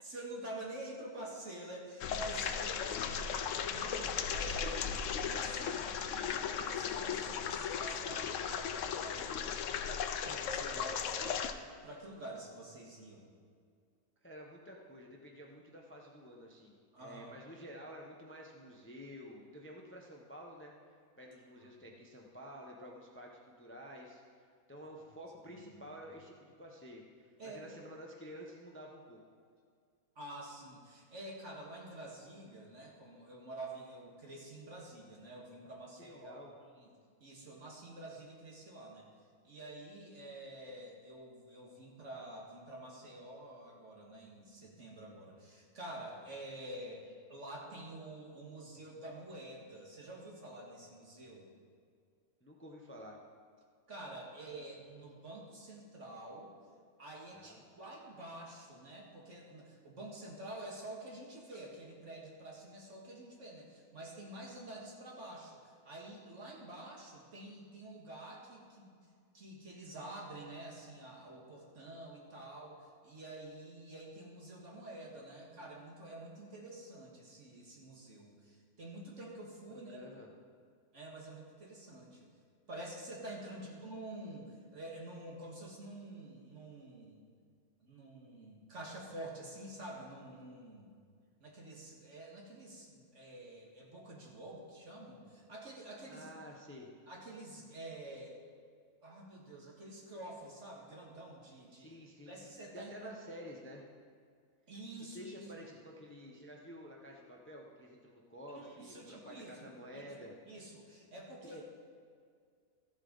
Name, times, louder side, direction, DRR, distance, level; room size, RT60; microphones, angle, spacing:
voice 1, 0.0-5.0 5.2-9.5 10.2-13.3 16.9-17.4 21.6-21.7 25.5-25.6 25.9-26.0 27.4-27.8 30.2-36.4 36.8-36.9 37.2-39.0 39.4-47.0 47.3-51.5 53.9-56.5 57.0-68.9 69.3-80.0 80.9-82.3 82.7-87.2 87.8-90.9 91.4-96.3 97.1-98.4 99.0-101.9 102.3-103.1 104.7-105.5 108.5-110.1 110.5-111.6, right 1 dB, 55° right, -2 dB, 2.0 m, -48 dB
sound 1, 2.0-11.5, left 7 dB, 65° left, 0.9 m, -36 dB
voice 2, 14.2-20.7 21.2-29.2 36.0-36.5 52.4-53.2 54.5-54.6 57.3-57.6 79.7-80.3 83.7-83.8 96.1-96.9 101.7-102.5 102.7-103.9 105.0-110.4 111.4-111.6, equal, 10° left, 0 dB, 0.7 m, -51 dB
14.5 x 8.1 x 3.9 m, 2.1 s
omnidirectional pair, 1.5 m